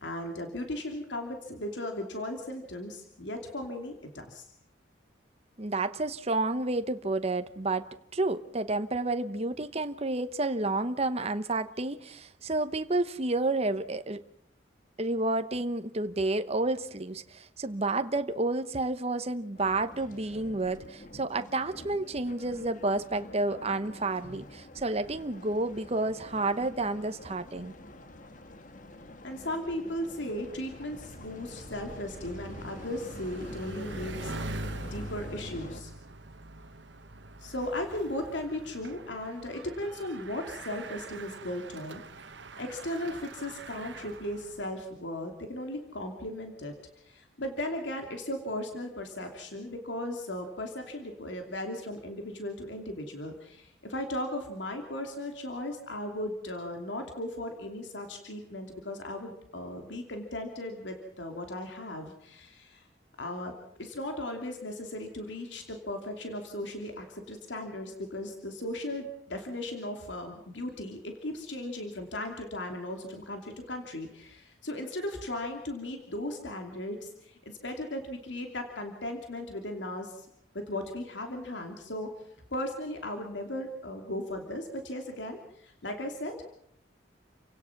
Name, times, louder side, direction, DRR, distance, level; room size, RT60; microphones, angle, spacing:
voice 1, 0.0-4.4 29.2-34.3 34.8-35.9 37.4-42.0 42.6-46.7 47.0-62.8 63.2-63.5 63.8-80.3 80.5-82.1 82.5-86.4, left 1 dB, 70° left, 4 dB, 2.9 m, -37 dB
voice 2, 5.6-7.9 8.1-14.2 15.0-27.7, right 2 dB, 35° right, 10 dB, 1.0 m, -30 dB
sound 1, 19.5-35.8, left 1 dB, 45° left, 1.7 m, -47 dB
Bicycle, 30.1-44.7, right 2 dB, 70° right, 1.5 m, -44 dB
29.0 x 17.0 x 6.0 m, 0.73 s
head